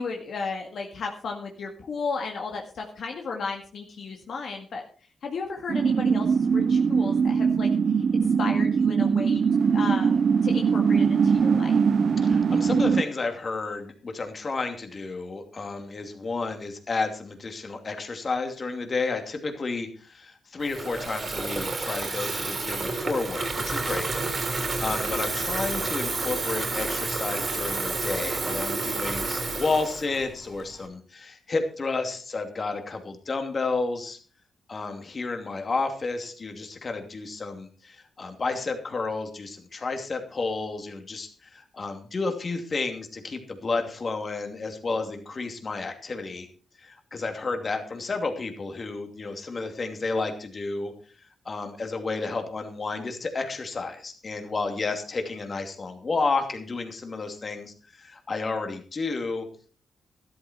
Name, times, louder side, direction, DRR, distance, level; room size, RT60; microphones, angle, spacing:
voice 1, 0.0-4.8 5.2-7.7 8.1-9.4 9.7-11.8, left 4 dB, 70° left, 2 dB, 2.0 m, -34 dB
sound 1, 5.7-13.0, right 6 dB, 60° right, 0.5 m, -22 dB
voice 2, 12.2-24.1 24.4-34.2 34.7-46.5 46.8-50.9 51.4-59.5, left 3 dB, 40° left, 5 dB, 2.7 m, -31 dB
Water tap faucet / Fill (with liquid), 20.6-30.9, right 3 dB, 40° right, 3.1 m, -30 dB
13.0 x 12.0 x 4.5 m, 0.41 s
cardioid pair, 80°, 0 cm